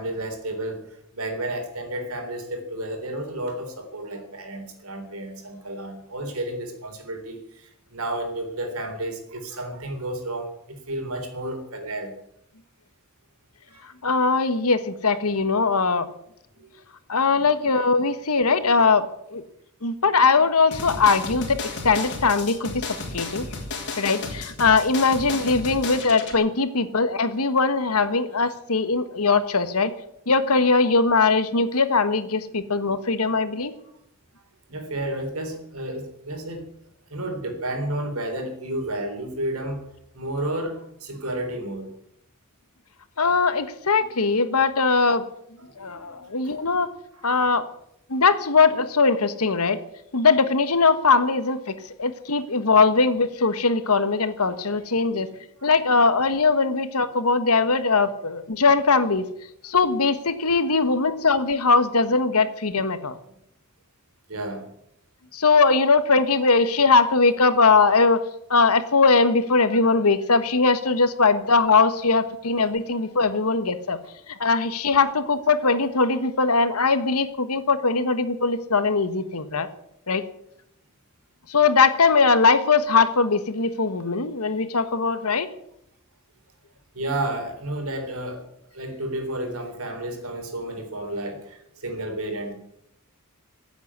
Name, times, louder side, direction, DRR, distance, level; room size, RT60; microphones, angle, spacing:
voice 1, 0.0-12.2 13.7-13.9 16.6-16.7 17.4-17.5 34.7-36.7 37.1-39.8 40.1-41.9 45.6-46.7 47.1-47.4 54.5-55.2 55.6-55.7 64.3-64.7 69.7-69.9 74.4-74.5 86.9-88.4 88.7-92.5, right 1 dB, 75° right, 5 dB, 3.8 m, -32 dB
voice 2, 14.0-16.1 17.1-19.4 19.8-21.6 21.8-23.5 24.0-29.9 30.3-33.7 43.2-45.2 45.8-46.9 47.2-47.6 48.1-49.8 50.1-51.7 52.0-55.3 55.6-59.2 59.6-63.2 65.3-68.2 68.5-74.0 74.3-79.7 80.1-80.2 81.5-85.5, left 4 dB, 85° left, 12 dB, 1.4 m, -20 dB
sound 1, 20.7-26.3, left 3 dB, 55° left, 3.7 m, -33 dB
16.0 x 8.1 x 9.6 m, 0.76 s
head